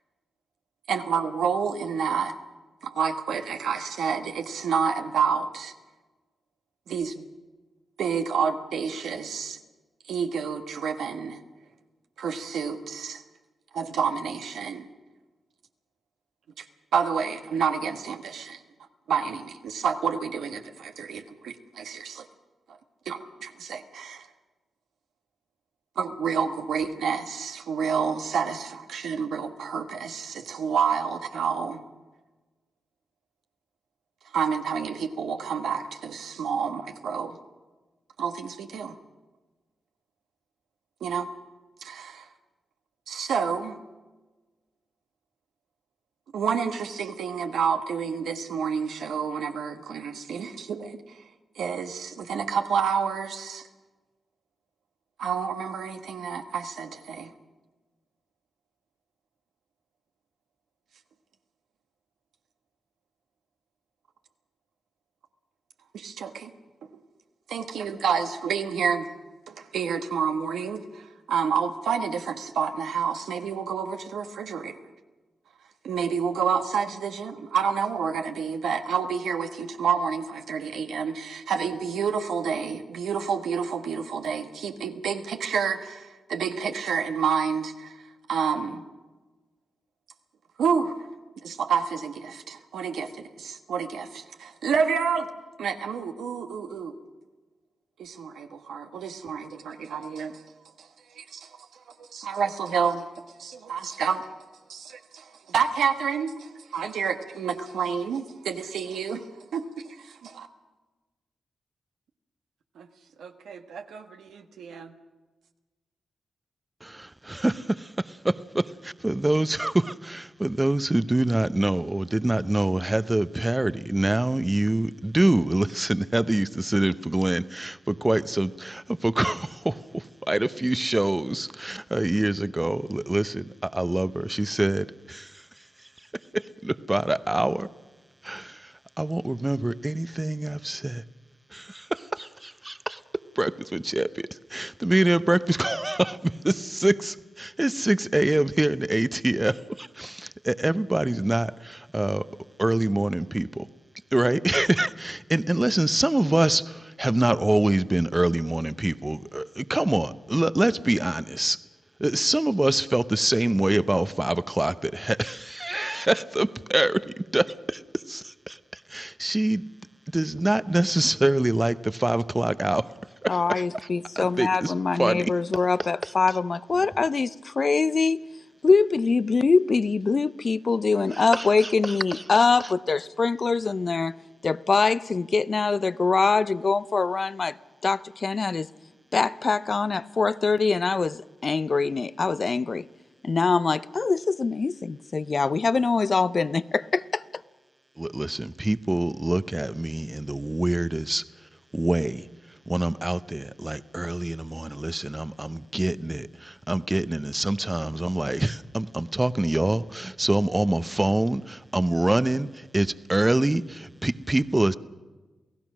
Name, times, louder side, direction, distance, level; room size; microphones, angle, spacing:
voice 1, 0.9-2.4 2.8-5.7 6.9-7.2 8.0-9.6 10.1-11.4 12.2-13.2 13.7-14.9 16.6-16.7 16.9-18.6 19.1-22.2 23.0-24.3 25.9-31.8 34.3-37.4 38.2-39.0 41.0-41.3 41.8-42.3 43.1-43.7 46.3-51.0 51.6-53.7 55.2-57.3 65.9-66.5 67.5-69.1 69.5-74.8 75.8-87.9 88.3-88.8 90.6-91.0 91.4-95.3 95.6-96.9 98.0-100.4 100.8-100.9 101.1-103.1 103.4-104.3 104.7-110.5 112.8-112.9 113.2-114.9, right 6 dB, 85° right, 1.5 m, -29 dB
voice 2, 116.8-135.4 136.3-137.7 138.2-141.0 141.5-143.0 143.4-152.2 152.6-153.7 154.1-161.6 162.0-168.6 168.9-169.6 170.1-172.8 173.2-173.6 174.2-174.7 175.0-175.3 176.0-176.1 181.1-181.7 182.1-182.2 198.0-201.2 201.7-202.3 202.7-214.7, right 1 dB, 20° right, 0.8 m, -25 dB
voice 3, 173.3-178.2 178.6-184.1 184.4-187.6 187.8-188.7 189.1-192.8 193.2-197.2, left 4 dB, 50° left, 0.6 m, -23 dB
28.0 x 16.5 x 6.2 m
supercardioid pair, 45°, 0 cm